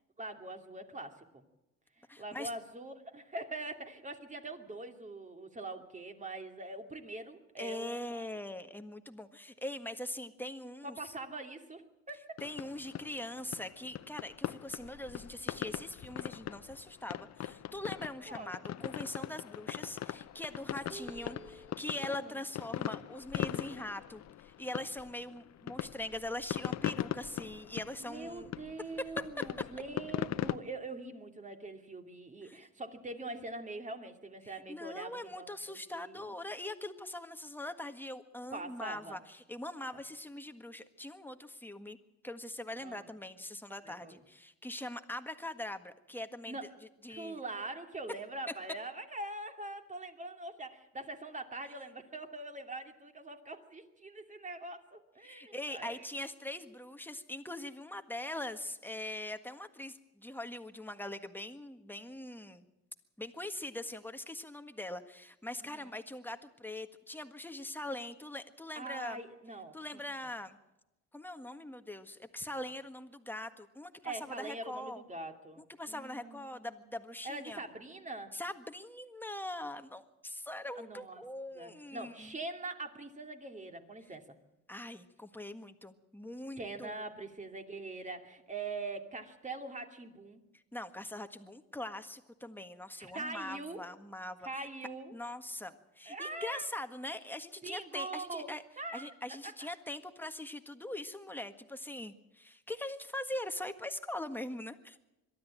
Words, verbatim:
Lagoa Azul é clássico. Lagoa Mas... Azul, eu acho que tinha até o dois, o, o sei lá o quê, mas é, o primeiro é... é... É muito bom. Ei, mas assim, tem uns... Só passava isso. Tem uns de criança que, cara, que eu fico assim, meu Deus, a gente assistia esses filmes e a gente não se assustava. Tu lembra um chamado Convenção das Bruxas, que é do ratinho, que ela transforma os meninos em rato, e elas são meio monstrengas, elas tiram a peruca assim, e elas são... Meu Deus, lembro. Eu, eu ri muito naquele filme, e, só que teve umas cenas meio, realmente, teve umas cenas meio... Não, é muito assustadora, e aquilo passava na sessão da tarde, e eu amava, Passava. eu amava esses filmes de bruxa. Tinha um outro filme, que eu não sei se você vai lembrar também, de sessão da tarde, que chama Abracadabra, que é também não, de, de... Claro que eu lembro, rapaz, tô lembrando, da sessão da tarde, eu lembrava, eu lembrava de tudo, que eu só ficava assistindo esse negócio. Ei, aí tinha as três bruxas, inclusive uma delas, é, até uma atriz de Hollywood, uma galega bem, bem, bem conhecida, assim, agora eu esqueci o nome dela. Mas, caramba, aí tinha um gato preto, tinha Bruxas de Salem, tu, tu lembra... Ai, não. Tu lembra... Como é o nome, meu Deus? É porque Salem era o nome do gato. Uma que passava é, da Record. Era o nome do gato. Uma que passava hum. na Record, da, da bruxinha. Era de Sabrina? Sabrina! Nossa, era muito Nossa. bom. Não, Xena, a Princesa Guerreira, com licença. Ai, acompanhei muito, muito. Xena, a Princesa Guerreira. É, Castelo Rá-Tim-Bum. Não, Castelo Rá-Tim-Bum, clássico também. Nossa, eu Caiu. amava, amava. Caiu. Nossa. Engraçado, né? A gente, tinha, te... a gente, a, a, gente, a gente tinha tempo pra assistir tudo isso, mulher. Tipo assim, o que, que a gente fazia? Era só ir pra escola mesmo, né?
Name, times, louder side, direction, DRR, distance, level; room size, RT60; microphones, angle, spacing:
voice 1, 0.2-1.4 2.2-8.2 10.8-12.4 18.3-18.5 20.9-22.4 28.0-36.3 38.5-39.2 42.8-43.1 43.8-44.2 46.5-46.7 47.1-56.1 65.6-65.9 68.7-69.8 74.0-76.7 77.2-78.4 80.8-81.2 81.5-84.2 86.6-90.4 93.0-93.8 94.4-95.1 96.1-96.7 97.6-98.5 98.8-99.1 99.6-99.7, right 2 dB, 25° right, 5 dB, 2.6 m, -43 dB
voice 2, 2.1-2.5 7.6-11.1 12.4-28.5 29.2-29.3 32.4-32.6 34.4-42.0 42.2-46.6 47.0-47.4 55.2-62.7 63.2-69.2 69.7-70.6 71.1-75.0 75.7-77.6 78.3-82.4 84.7-87.0 90.7-94.7 95.1-98.6 98.9-105.0, left 1 dB, 5° left, 8 dB, 1.6 m, -42 dB
sound 1, 12.4-30.6, left 11 dB, 60° left, 0.8 m, -40 dB
22.5 x 13.0 x 8.9 m, 0.97 s
cardioid pair, 90°, 30 cm